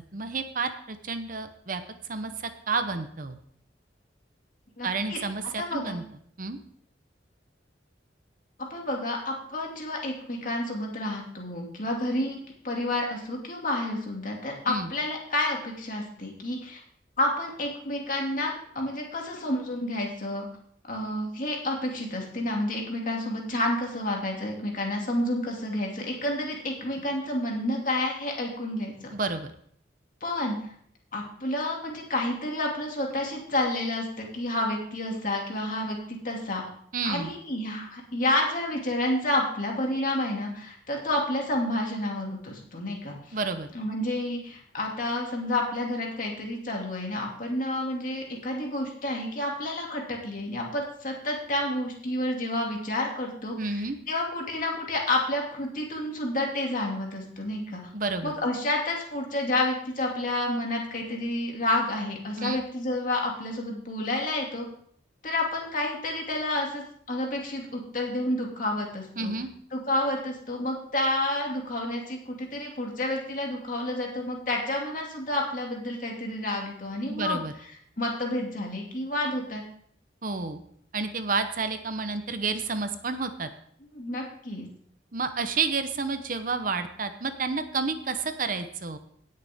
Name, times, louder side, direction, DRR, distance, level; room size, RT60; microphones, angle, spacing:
voice 1, 0.1-1.8 2.1-3.4 4.8-6.0 6.4-6.6 14.7-14.9 29.1-29.5 36.9-37.3 43.3-43.7 53.6-54.0 57.9-58.3 62.4-62.6 69.2-69.5 77.1-77.5 80.2-80.6 80.9-83.5 85.1-89.0, right 4 dB, 45° right, 9 dB, 0.8 m, -30 dB
voice 2, 4.8-5.2 5.6-6.0 8.7-12.4 12.6-16.8 17.2-20.5 20.9-29.1 30.2-30.6 31.1-36.6 37.0-43.4 43.7-57.8 58.2-64.7 65.2-69.3 69.7-77.4 78.0-79.6 83.9-84.7, left 1 dB, 45° left, 0 dB, 2.4 m, -30 dB
17.5 x 6.7 x 3.6 m, 0.64 s
head